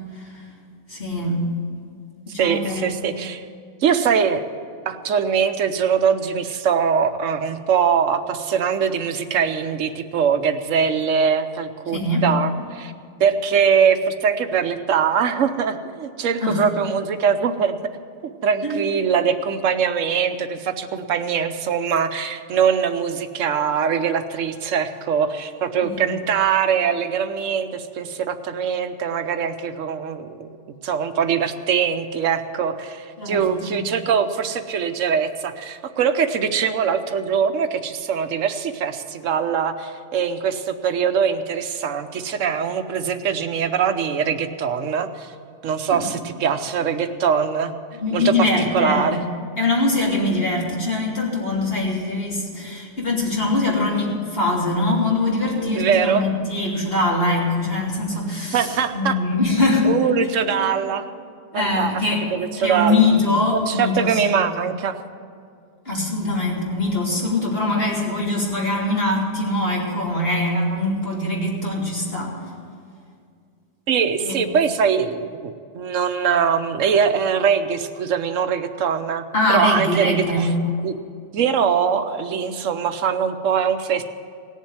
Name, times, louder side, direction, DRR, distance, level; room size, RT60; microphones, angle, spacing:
voice 1, 0.1-0.4 0.9-1.4 2.3-3.0 11.9-12.2 16.4-16.6 18.6-18.8 25.8-26.1 33.2-33.8 45.9-46.1 47.9-49.2 49.6-59.9 61.5-64.5 65.8-72.4 74.2-74.4 79.3-80.6, left 2 dB, 50° left, -3 dB, 3.3 m, -23 dB
voice 2, 2.4-3.4 3.8-4.4 4.9-12.9 13.2-17.8 18.4-30.5 30.8-45.3 45.6-47.7 48.1-48.5 48.7-49.2 55.7-56.2 58.5-59.2 59.8-61.1 61.5-61.9 62.3-63.0 63.4-65.0 73.9-80.5 80.8-81.0 81.3-84.0, right 7 dB, 85° right, 9 dB, 1.2 m, -22 dB
18.0 x 7.5 x 9.4 m, 2.3 s
omnidirectional pair, 1.3 m